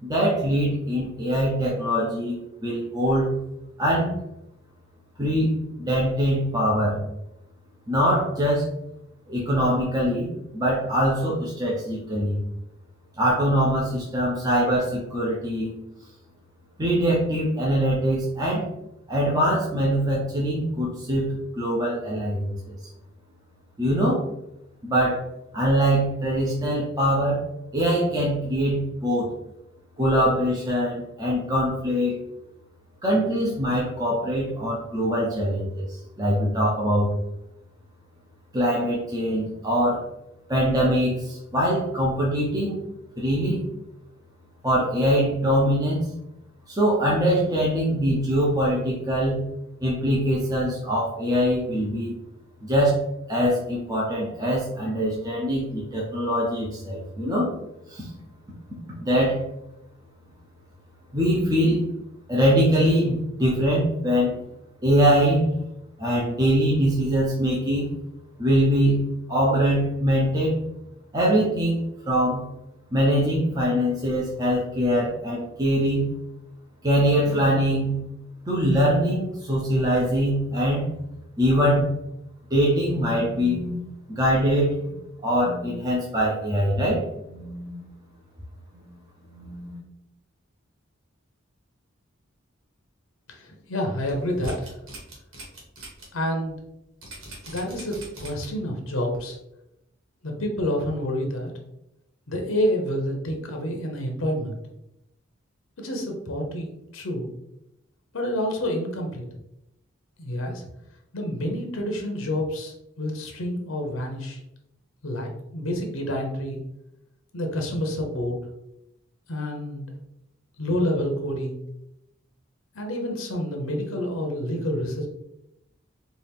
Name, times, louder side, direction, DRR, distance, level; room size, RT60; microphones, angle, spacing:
voice 1, 0.0-2.4 2.6-3.3 3.8-4.1 5.2-5.5 5.8-7.0 7.9-8.7 9.3-12.4 13.2-15.7 16.8-18.7 19.1-21.3 21.5-22.7 23.8-24.2 24.8-25.3 25.5-27.4 27.7-29.3 30.0-32.2 33.0-35.9 36.2-37.1 38.5-40.0 40.5-42.9 43.2-43.7 44.6-46.1 46.7-49.4 49.8-52.1 52.6-57.5 57.9-58.1 59.0-59.4 61.1-61.9 62.3-64.4 64.8-65.5 66.0-67.9 68.4-69.0 69.3-70.6 71.1-72.4 72.9-76.1 76.8-78.0 78.5-80.9 81.4-81.9 82.5-83.8 84.1-87.8 88.7-88.9 89.2-89.7, equal, 20° right, -5 dB, 0.7 m, -23 dB
voice 2, 93.3-94.8 96.1-96.6 97.5-99.4 100.2-101.5 102.3-104.6 105.8-107.3 108.1-109.2 110.2-110.7 111.1-114.4 115.0-116.6 117.3-118.4 119.3-119.9 120.6-121.6 122.7-125.1, equal, 85° left, 2 dB, 0.8 m, -28 dB
sound 1, 94.0-96.0 96.4-96.5 97.0-98.7 99.1-99.2, right 1 dB, 80° right, 1.5 m, -40 dB
4.5 x 2.5 x 3.4 m, 0.83 s
head